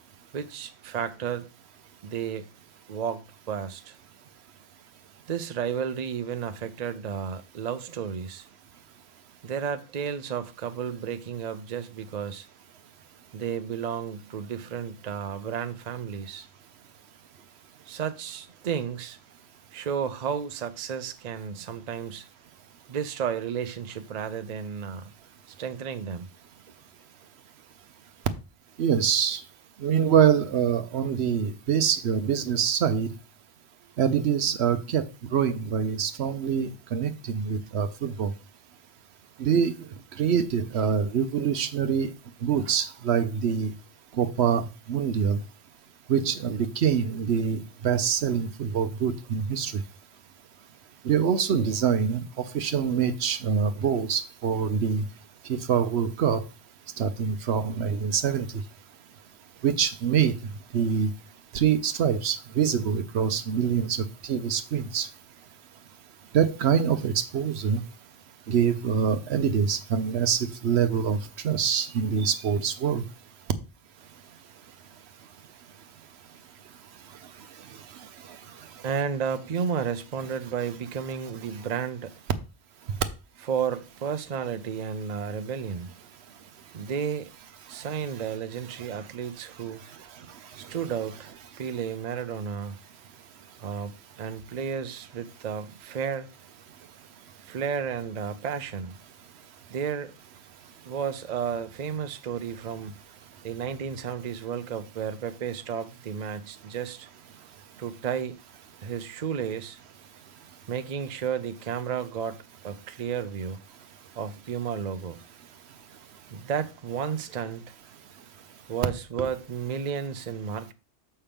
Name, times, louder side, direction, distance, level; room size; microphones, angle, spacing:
voice 1, 0.3-1.5 2.0-2.5 2.9-4.0 5.3-8.4 9.4-12.5 13.3-16.5 17.9-19.2 19.7-22.2 22.9-25.1 25.6-26.3 78.8-82.1 83.5-85.9 86.7-87.3 87.7-89.8 90.6-91.3 91.6-92.8 93.6-96.3 97.4-99.0 99.7-100.1 100.9-103.0 103.4-107.1 107.8-108.4 108.8-109.8 110.7-112.4 112.6-113.6 114.2-115.2 116.3-117.6 118.7-120.7, right 7 dB, 45° right, 0.6 m, -32 dB
voice 2, 28.8-29.4 29.8-33.1 34.0-35.1 35.3-38.3 39.4-42.1 42.4-43.7 44.1-45.4 46.1-49.8 51.0-52.2 52.5-55.1 55.4-56.4 57.0-58.6 59.6-61.1 61.5-65.1 66.3-67.8 68.5-73.0 77.9-78.4 88.1-88.2 88.8-89.0 90.5-90.8, right 7 dB, 70° right, 0.9 m, -25 dB
7.2 x 5.5 x 3.5 m
omnidirectional pair, 1.2 m